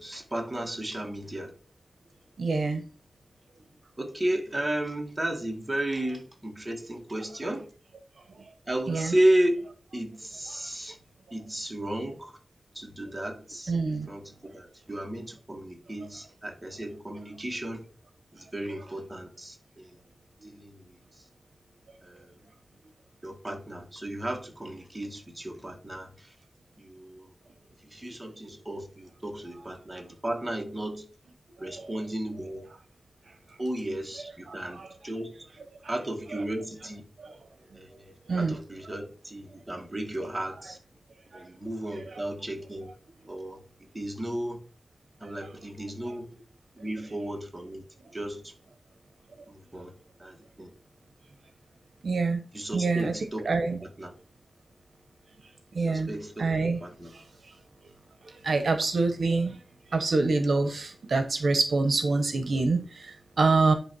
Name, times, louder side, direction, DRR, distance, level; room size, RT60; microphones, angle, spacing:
voice 1, 0.0-1.5 4.0-7.7 8.7-9.6 9.9-11.0 11.3-12.3 12.8-17.9 18.3-19.9 20.4-21.0 22.0-22.3 23.2-26.1 26.8-27.3 27.9-31.0 31.6-32.7 33.6-34.8 35.0-35.3 35.9-37.1 37.7-40.8 41.3-42.9 43.3-43.6 43.9-44.6 45.2-46.3 46.8-47.8 48.1-48.5 49.5-49.9 50.2-50.7 52.5-53.6 53.8-54.1 55.7-56.5 56.8-57.1, right 1 dB, 15° right, 2 dB, 1.9 m, -33 dB
voice 2, 2.4-2.8 8.9-9.2 13.7-14.1 31.6-31.9 34.5-34.9 35.8-35.9 36.3-36.4 37.2-37.3 38.3-38.6 41.3-41.4 42.1-42.2 45.4-45.5 46.0-46.2 52.0-52.4 52.7-53.1 53.4-53.8 55.7-56.1 56.4-56.8 58.4-59.6 59.9-63.7, right 3 dB, 70° right, 8 dB, 0.9 m, -26 dB
10.0 x 3.4 x 6.1 m, 0.38 s
wide cardioid pair, 120°, 0 cm